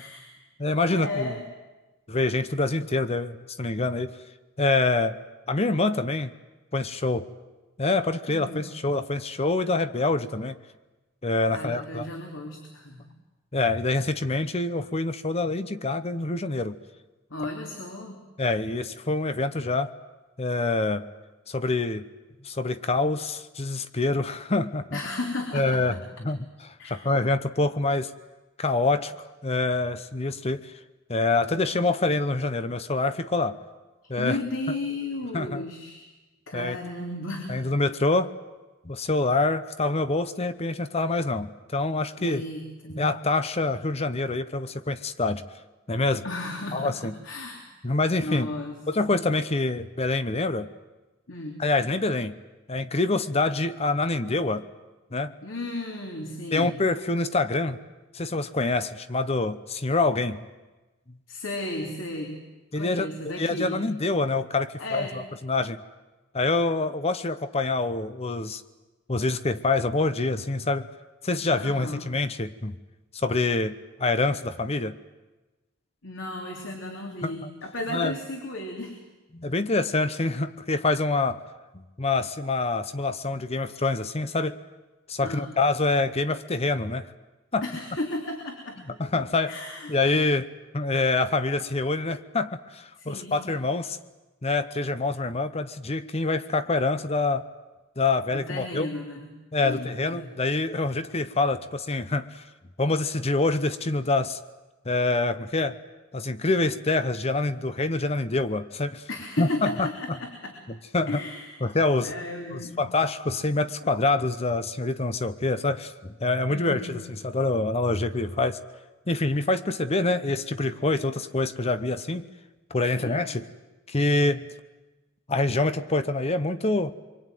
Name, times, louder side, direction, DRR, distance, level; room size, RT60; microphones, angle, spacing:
voice 1, 0.0-0.5 0.9-1.4 8.3-8.6 11.5-13.1 17.3-18.2 24.9-26.0 26.8-27.1 34.2-36.0 36.5-37.5 42.2-43.1 46.2-47.7 48.2-49.1 51.3-51.6 55.4-56.7 61.3-62.4 62.7-63.8 64.8-65.2 71.6-72.1 76.0-79.0 85.2-85.5 87.6-88.8 89.4-90.0 93.0-93.4 98.3-99.3 99.6-100.3 109.1-110.5 111.1-111.6 112.0-112.8 116.5-117.0 122.9-123.2, left 1 dB, 85° left, 1 dB, 3.4 m, -34 dB
voice 2, 0.6-1.3 2.1-4.1 4.6-5.2 5.5-6.3 6.7-7.3 7.8-10.6 11.2-12.1 13.5-16.8 18.4-19.9 20.4-21.1 21.5-22.1 22.4-25.0 25.5-28.1 28.6-29.1 29.4-30.7 31.1-33.6 34.1-34.4 35.3-35.6 36.5-36.8 37.5-38.4 38.8-42.4 42.9-45.4 45.9-46.2 46.7-47.2 47.8-48.5 48.9-50.7 51.6-52.3 52.7-54.7 55.1-55.3 56.5-57.8 58.1-60.4 62.7-65.1 65.4-65.8 66.3-68.6 69.1-70.9 71.2-72.7 73.1-75.0 77.2-77.5 77.9-78.1 79.3-81.4 82.0-84.6 85.1-87.1 87.5-87.6 89.0-89.6 89.9-94.0 94.4-97.5 98.0-98.9 99.5-102.4 102.8-104.4 104.9-105.8 106.1-109.1 109.4-109.9 110.9-111.2 111.6-112.1 112.5-118.6 119.1-122.3 122.7-123.5 123.9-124.5 125.3-126.9, left 3 dB, 35° left, 12 dB, 0.8 m, -26 dB
25.5 x 24.0 x 9.2 m, 1.1 s
head